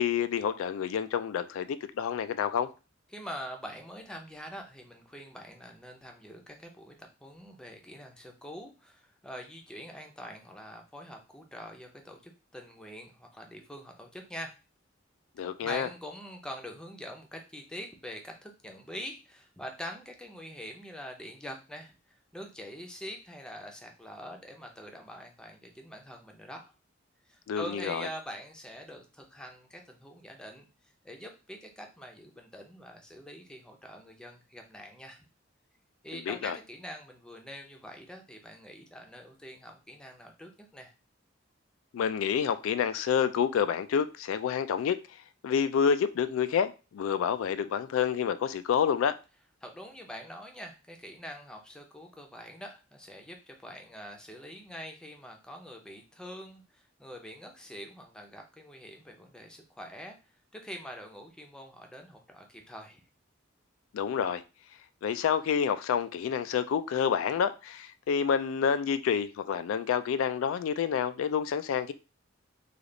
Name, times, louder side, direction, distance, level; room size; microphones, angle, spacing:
voice 1, 0.0-2.7 15.4-15.9 27.5-28.1 36.1-36.6 41.9-45.0 45.4-49.2 63.9-64.4 65.0-71.9, left 7 dB, 85° left, 0.3 m, -28 dB
voice 2, 3.1-6.9 7.2-14.5 15.6-21.9 22.3-26.7 27.3-30.6 31.0-35.2 36.0-40.9 49.6-60.2 60.5-63.0, equal, 5° left, 0.6 m, -44 dB
3.3 x 2.4 x 3.8 m
head